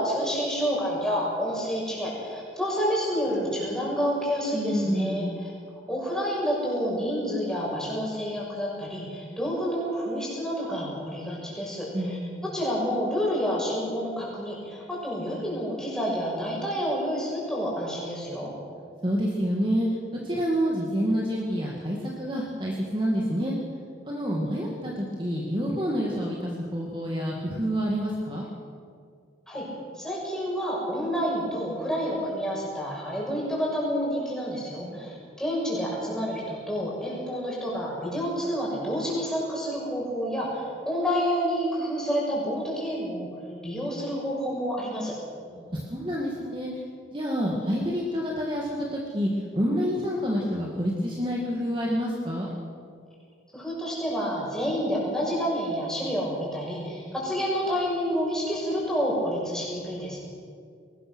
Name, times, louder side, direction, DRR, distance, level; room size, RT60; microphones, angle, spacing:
voice 1, 0.0-5.5 5.9-12.2 12.4-18.5 29.5-29.7 29.9-43.3 43.6-45.1 53.5-60.3, equal, 5° left, -4 dB, 6.3 m, -29 dB
voice 2, 4.5-5.5 11.9-12.4 19.0-23.5 24.0-28.5 34.8-35.2 45.5-46.8 47.1-52.5, equal, 25° right, -2 dB, 2.2 m, -28 dB
22.0 x 19.0 x 6.4 m, 2.2 s
head